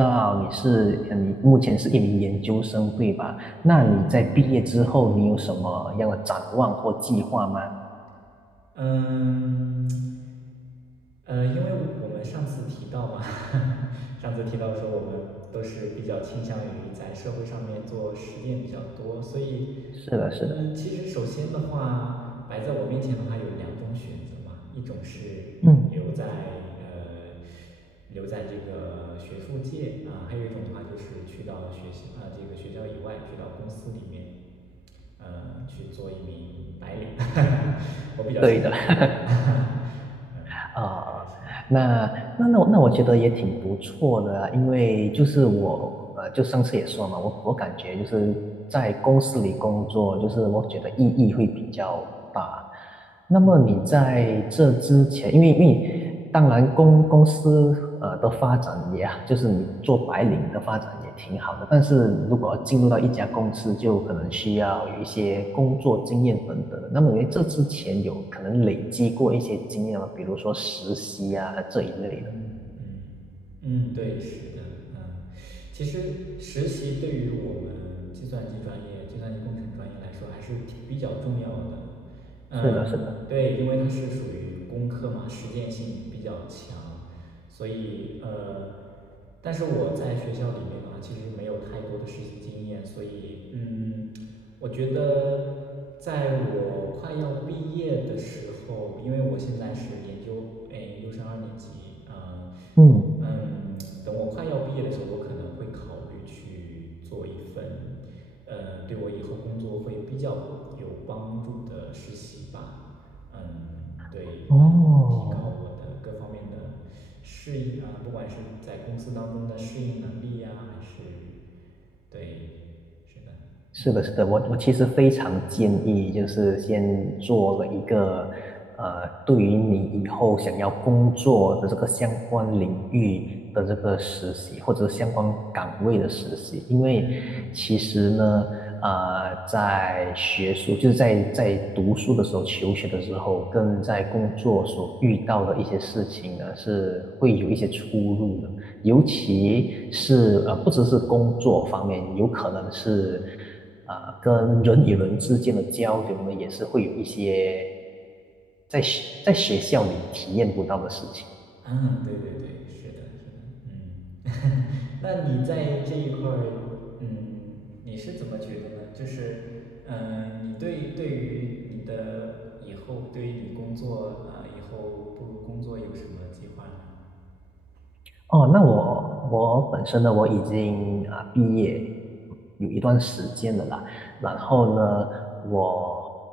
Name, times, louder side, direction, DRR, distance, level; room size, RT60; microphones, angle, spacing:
voice 1, 0.0-7.7 20.1-20.5 25.6-25.9 38.4-39.2 40.5-48.4 48.7-52.1 52.3-72.3 82.6-82.9 102.8-103.1 114.5-115.5 123.7-133.2 133.5-137.0 137.5-153.6 153.9-157.7 158.7-161.2 178.3-181.8 182.6-186.1, right 1 dB, 5° right, 5 dB, 0.7 m, -21 dB
voice 2, 8.7-10.1 11.2-20.0 20.3-25.5 25.9-27.8 28.1-34.3 34.9-40.6 41.1-41.6 53.4-53.5 72.2-73.1 73.6-88.7 89.4-95.5 96.0-102.8 103.2-110.5 110.7-112.8 113.3-114.7 115.3-121.3 122.1-122.5 123.1-123.4 123.8-124.1 136.9-137.6 161.6-176.9 184.2-184.6, right 2 dB, 65° right, -1 dB, 2.4 m, -31 dB
19.0 x 11.0 x 2.9 m, 2.3 s
hypercardioid pair, 50°, 18 cm